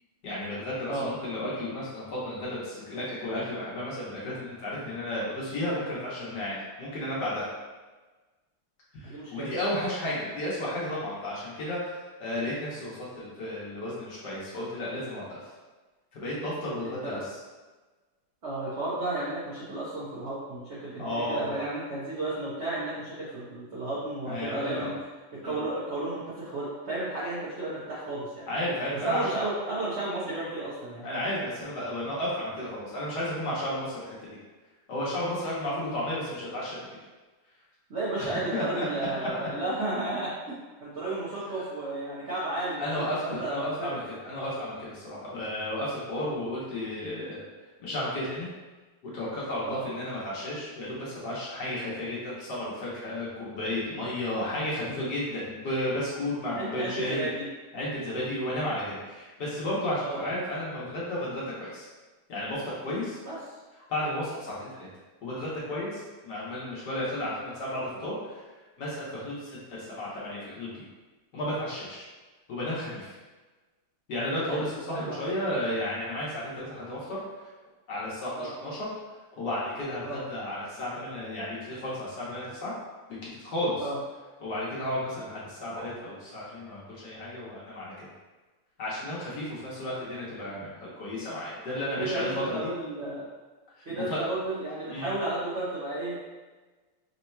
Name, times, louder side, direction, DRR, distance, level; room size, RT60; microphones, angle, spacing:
voice 1, 0.2-7.5 8.9-15.5 16.1-17.2 21.0-21.5 24.3-24.9 25.4-25.6 28.5-29.3 31.0-34.3 34.9-37.0 38.2-38.3 38.5-39.3 41.5-41.6 42.8-47.4 47.8-48.5 49.1-57.3 57.7-61.9 62.3-63.2 63.9-64.9 65.2-68.5 68.8-70.9 71.3-72.0 72.5-73.2 74.1-77.2 77.9-78.9 79.4-82.7 83.2-83.9 84.4-88.1 88.8-92.7 93.8-94.2 94.9-95.1, left 1 dB, 55° left, -7 dB, 1.4 m, -33 dB
voice 2, 9.0-9.5 16.8-17.2 18.4-24.9 25.3-28.4 29.0-31.1 37.9-40.5 40.8-42.9 43.2-44.0 49.6-49.9 56.5-57.5 60.0-60.2 63.2-63.4 74.5-74.7 74.9-75.2 78.4-78.5 80.0-80.2 83.8-84.0 92.0-93.2 93.9-96.2, right 2 dB, 80° right, -9 dB, 0.6 m, -33 dB
5.4 x 2.9 x 2.2 m, 1.3 s
omnidirectional pair, 2.4 m